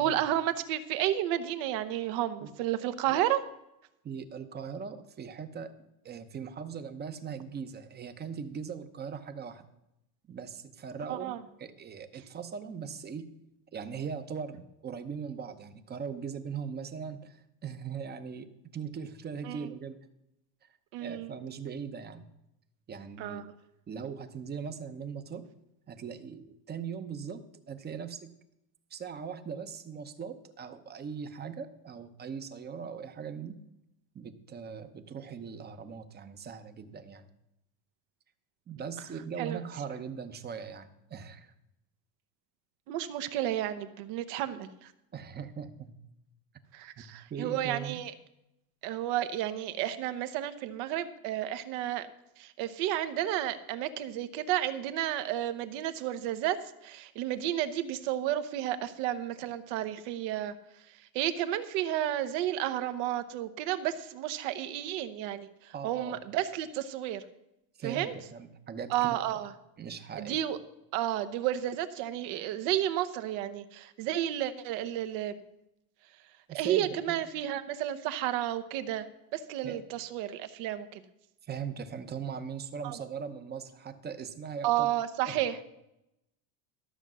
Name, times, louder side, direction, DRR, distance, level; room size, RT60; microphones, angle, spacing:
voice 1, 0.0-3.4 11.1-11.4 19.5-19.6 20.9-21.3 23.2-23.4 39.4-39.6 42.9-44.9 46.7-48.1 48.8-52.1 52.4-56.6 56.8-60.5 61.1-65.5 65.8-67.2 67.8-68.1 68.9-69.5 70.2-70.6 70.9-75.4 76.5-79.0 79.3-81.0 82.8-83.0 84.6-85.6, right 12 dB, 65° right, 11 dB, 1.1 m, -31 dB
voice 2, 4.0-5.7 6.0-9.7 10.3-13.3 13.7-14.6 14.8-20.0 20.6-22.3 22.9-23.4 23.9-25.5 25.9-28.3 28.9-33.6 34.1-37.3 38.7-41.5 45.1-46.0 47.0-48.0 65.7-66.2 67.8-69.2 69.8-70.4 76.5-77.2 79.6-79.9 81.4-84.9 85.2-85.4, right 6 dB, 20° right, 10 dB, 0.8 m, -40 dB
13.5 x 6.8 x 6.2 m, 0.85 s
cardioid pair, 140°, 49 cm